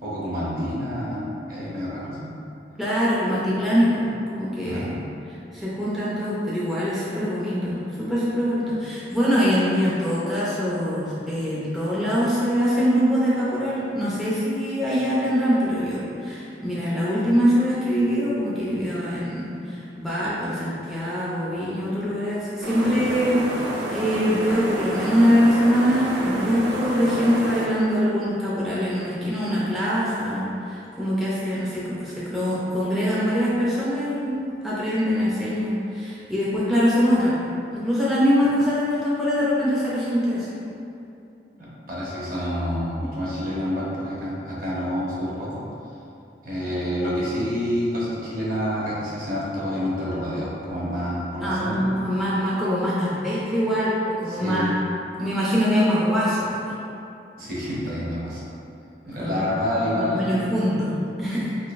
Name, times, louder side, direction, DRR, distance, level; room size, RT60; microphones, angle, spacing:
voice 1, 0.0-2.3 3.3-3.4 4.6-4.9 41.5-45.6 46.4-51.8 54.3-54.7 57.4-58.4 59.0-60.7, equal, 55° right, -7 dB, 0.8 m, -28 dB
voice 2, 2.8-5.0 5.5-23.4 23.9-30.5 31.0-34.4 34.6-37.4 37.7-40.5 51.4-53.9 54.2-54.7 55.2-56.7 59.2-59.5 59.9-61.5, equal, ahead, -10 dB, 0.4 m, -23 dB
sound 1, 22.6-27.7, right 1 dB, 75° right, 0.5 m, -29 dB
3.7 x 2.9 x 2.4 m, 2.7 s
head